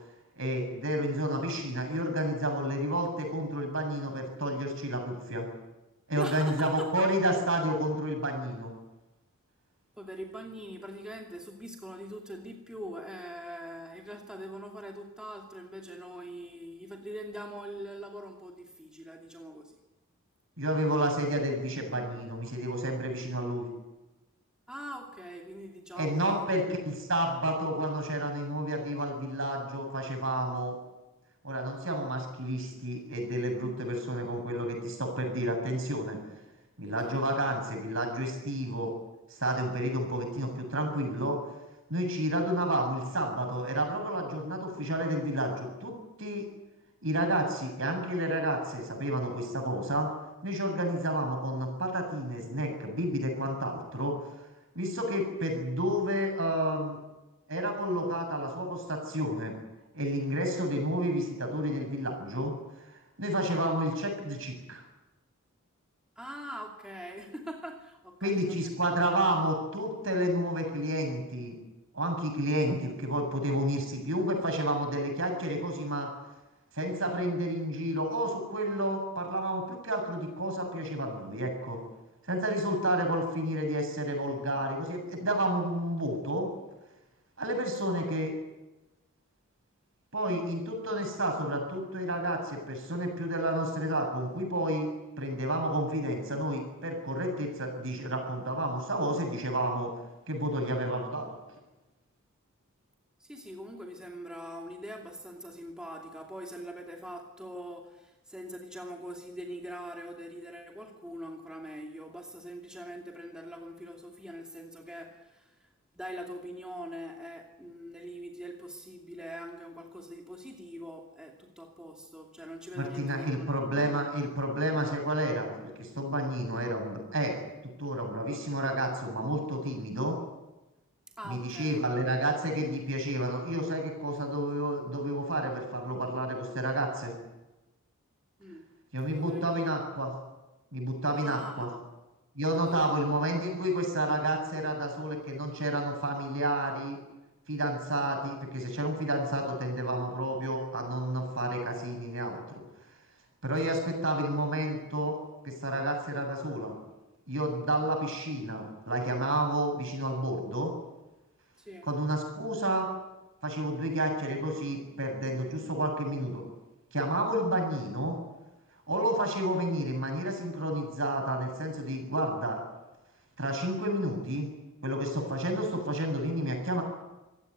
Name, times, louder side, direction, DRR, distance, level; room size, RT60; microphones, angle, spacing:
voice 1, 0.3-5.5 6.1-8.7 20.6-23.7 26.0-30.8 31.4-36.2 36.8-38.9 39.4-41.4 41.9-46.5 47.0-50.1 50.4-54.1 54.7-57.0 57.5-59.6 59.9-62.5 63.2-64.8 68.2-71.6 71.9-76.1 76.7-81.8 82.3-86.5 87.4-88.3 90.1-94.9 95.2-99.9 100.3-101.4 122.7-127.3 127.8-130.2 131.2-137.1 138.9-140.1 140.7-141.7 142.3-147.0 147.5-152.4 153.4-155.2 155.4-156.7 157.3-160.7 161.9-162.9 163.4-166.5 166.9-168.2 168.9-172.6 173.4-174.5 174.8-176.8, right 1 dB, 60° right, 4 dB, 7.5 m, -30 dB
voice 2, 6.1-7.1 9.9-19.7 24.7-26.5 37.1-37.2 63.5-63.7 66.2-68.6 88.1-88.3 103.2-115.7 116.0-124.1 131.2-131.8 138.4-138.7 139.1-139.7 141.1-141.8 142.5-142.9 153.6-153.8 161.6-161.9, equal, 5° right, 0 dB, 2.6 m, -43 dB
27.0 x 16.5 x 9.7 m, 1.0 s
head